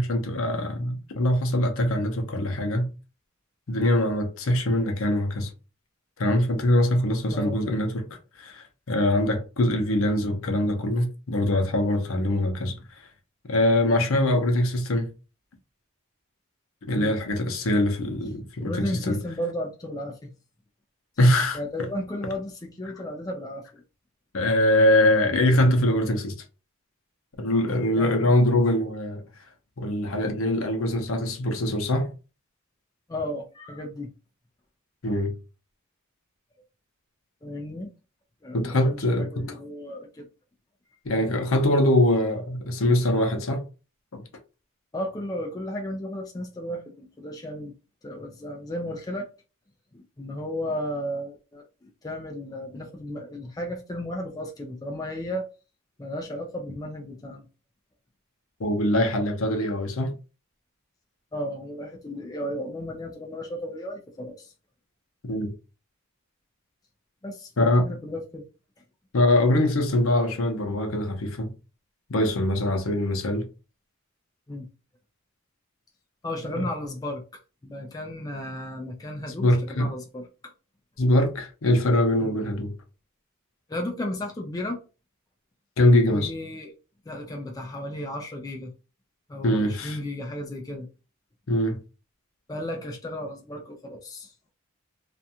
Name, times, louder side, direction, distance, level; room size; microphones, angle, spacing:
voice 1, 0.0-2.9 3.7-5.5 6.2-8.1 8.4-12.8 13.5-15.1 16.9-19.2 21.2-21.6 24.3-26.3 27.4-29.2 29.8-32.1 35.0-35.3 38.5-39.5 41.0-43.6 44.1-44.2 58.6-60.1 65.2-65.5 67.6-67.8 69.1-71.5 72.1-73.5 76.6-76.7 79.4-79.9 81.0-82.7 85.8-86.3 89.4-90.0 91.5-91.8, left 1 dB, 65° left, 0.6 m, -23 dB
voice 2, 7.3-7.9 16.9-17.1 18.6-20.3 21.5-23.8 28.0-28.3 33.1-34.1 37.4-37.9 38.4-40.3 44.9-47.7 48.0-49.3 49.9-55.5 56.0-57.5 61.3-64.5 67.2-68.5 74.5-74.7 76.2-77.2 77.6-80.5 82.2-82.4 83.7-84.8 86.1-86.7 87.1-88.7 89.3-90.9 92.5-94.3, left 1 dB, 15° left, 0.3 m, -34 dB
2.5 x 2.2 x 2.8 m
head